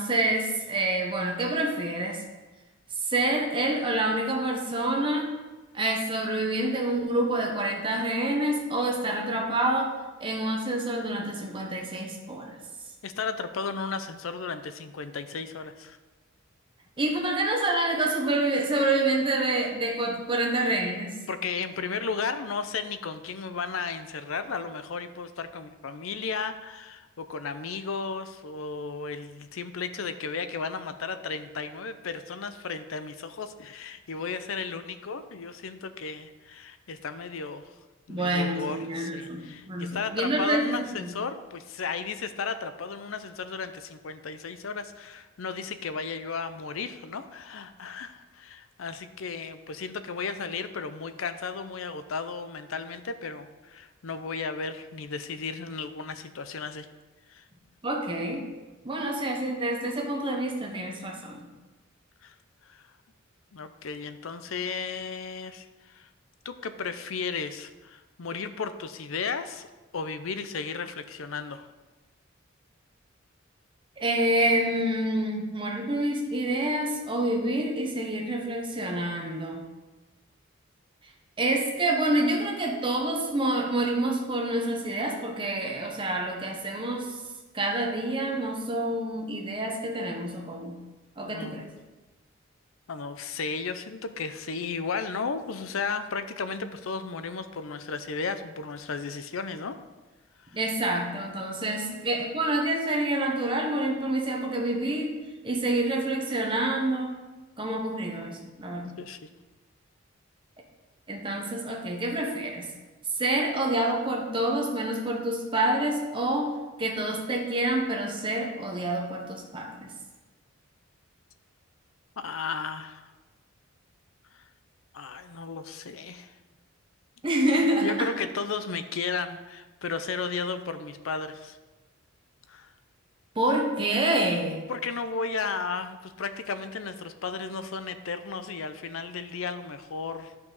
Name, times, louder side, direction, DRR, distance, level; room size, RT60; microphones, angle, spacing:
voice 1, 0.0-2.2 3.1-5.4 5.7-9.9 10.2-12.6 17.0-21.2 38.1-41.1 57.8-58.4 58.8-61.5 74.0-79.6 81.4-87.2 87.5-90.8 91.2-91.6 100.5-105.2 105.4-107.2 107.6-109.0 111.1-112.7 113.2-119.9 127.2-128.1 133.3-134.6, right 1 dB, 25° right, 1 dB, 1.1 m, -27 dB
voice 2, 13.0-16.0 20.1-20.4 21.2-37.6 38.1-56.9 57.3-57.4 62.2-62.3 62.7-62.8 63.5-66.1 66.4-69.7 69.9-71.7 91.2-91.7 92.9-99.8 101.5-102.0 109.0-109.3 122.2-123.1 124.9-126.3 127.8-131.6 132.5-132.7 134.7-140.3, left 5 dB, 85° left, 11 dB, 0.6 m, -34 dB
10.5 x 5.6 x 4.0 m, 1.2 s
head